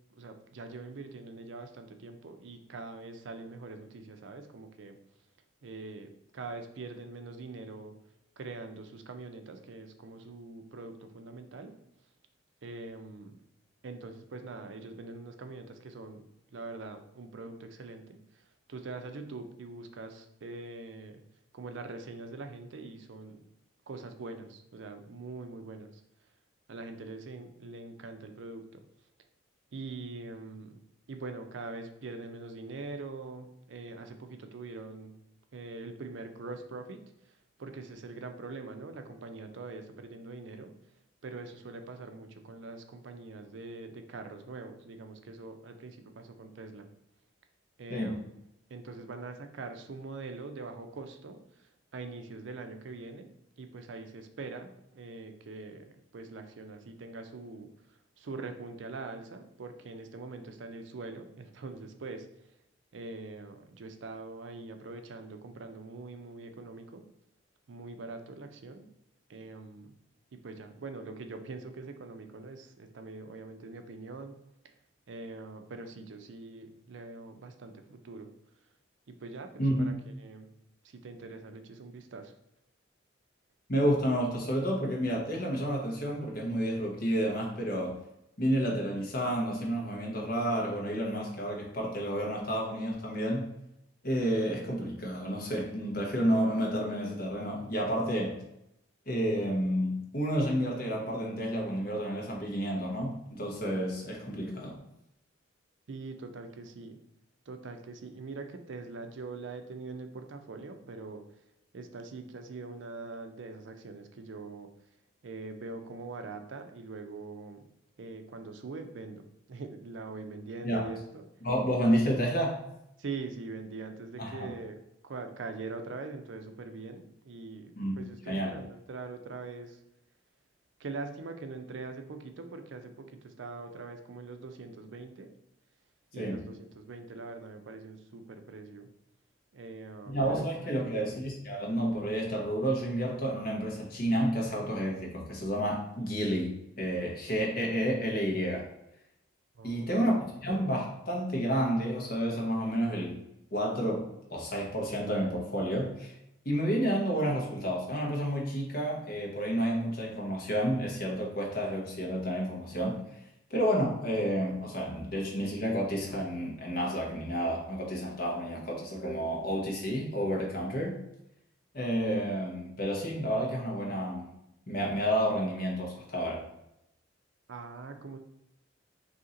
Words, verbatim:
o sea, ya llevo invirtiendo en ella bastante tiempo y cada vez salen mejores noticias, ¿sabes? Como que eh, cada vez pierden menos dinero creando sus camionetas, que es como su producto fundamental. Em, entonces, pues nada, ellos venden unas camionetas que son, la verdad, un producto excelente. Tú te vas a YouTube y buscas eh, como las reseñas de la gente y son cosas buenas, o sea, muy, muy buenas. A la gente les en- le encanta el producto. Y, em, y bueno, cada vez pierden menos dinero. Eh, hace poquito tuvieron eh, el primer gross profit, porque ese es el gran problema, ¿no? La compañía todavía está perdiendo dinero, pero eso suele pasar mucho con las compañías de, de carros nuevos. Digamos que eso al principio pasó con Tesla. Eh, Sí. entonces van a sacar su modelo de bajo costo a inicios del año que viene y pues ahí se espera eh, que pues la acción así tenga su, su repunte a la alza porque en este momento está en el suelo. Entonces pues eh, yo he estado ahí aprovechando, comprando muy muy económico, muy barato la acción. em, y pues ya, bueno, lo que yo pienso que es económico, ¿no? Es, es también obviamente es mi opinión. Eh, pero sí, yo sí le veo bastante futuro. Y pues ya, eso para que Mm. eh, si te interesa le eches un vistazo. Me gusta, me gusta, sobre todo porque, mira, Tesla me llama la atención porque es muy disruptiva y demás, pero viene lateralizando, haciendo unos movimientos raros. Bueno, Elon Musk, ahora que es parte del gobierno de Estados Unidos también, eh, es complicado, no sé, prefiero no, no meterme en ese terreno. Y aparte, eh, uno ya invierte gran parte en Tesla cuando invierte en el S and P quinientos, ¿no? Entonces es complicado. Sí, total que sí, total que sí. Y mira que Tesla yo la he tenido en el portafolio, pero esta sí que ha sido una de esas acciones que yo eh, veo como barata y luego eh, cuando sube vendo, la voy vendiendo y Ya. esto. ¿Vos, vos vendiste Tesla? Sí, sí, vendí antes de Ajá. que cua- cayera otra vez, entonces súper bien. Y pues Mm, estoy esperando genial. entrar otra vez. Qué lástima que no entré hace poquito, porque hace poquito estaba otra vez como en los doscientos veinte. Y los Sí. doscientos veinte la verdad me parece un súper precio. Eh, Ya, vos pero sabés que lo que decís, y hablando por ahí de este rubro, yo invierto en una empresa china que hace autos eléctricos, que se llama Geely, eh, G E E L Y. Y tengo una oh, posición bastante grande, o sea, debe ser más o menos el cuatro o seis por ciento de mi portfolio. Y me viene dando buenos resultados. Es una empresa muy chica, eh, por ahí no hay mucha información. Es cierto, cuesta desde Occidente tener información. Pero bueno, eh, o sea, de hecho ni siquiera cotiza en, en Nasdaq ni nada. No cotiza en Estados Unidos, cotiza ok. como O T C, Over the Counter. Eh, pero sí, la verdad que es una buena. Me, ha me ha dado rendimientos hasta ahora. Ah, como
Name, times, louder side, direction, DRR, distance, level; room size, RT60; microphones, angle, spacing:
voice 1, 0.1-5.0 5.6-8.0 8.4-11.7 12.6-13.4 13.8-16.2 16.5-21.2 21.5-23.4 23.9-26.0 26.7-28.8 29.7-30.8 31.1-35.1 35.5-37.0 37.2-40.7 41.2-46.9 47.8-48.3 48.7-53.3 53.6-62.3 62.9-67.0 67.7-68.9 69.3-70.0 70.3-74.4 75.1-78.3 79.1-79.9 80.2-80.5 80.8-82.3 105.9-107.0 107.5-111.2 111.7-114.7 115.2-117.7 118.0-121.3 123.0-124.8 125.0-127.7 128.0-129.8 130.8-135.3 136.1-138.9 139.5-140.5 140.8-141.0 149.5-150.1 177.5-178.2, right 3 dB, 70° right, 7 dB, 0.5 m, -43 dB
voice 2, 47.9-48.2 79.6-79.9 83.7-88.0 88.4-93.5 94.0-98.4 99.1-104.8 120.6-120.9 121.4-122.6 124.2-124.6 127.8-128.0 128.3-128.5 136.2-136.4 140.1-148.7 149.6-150.1 150.4-153.1 153.5-156.1 156.4-163.0 163.5-170.9 171.7-174.3 174.7-176.4, equal, 50° left, -1 dB, 1.1 m, -30 dB
4.2 x 2.8 x 3.7 m, 0.82 s
head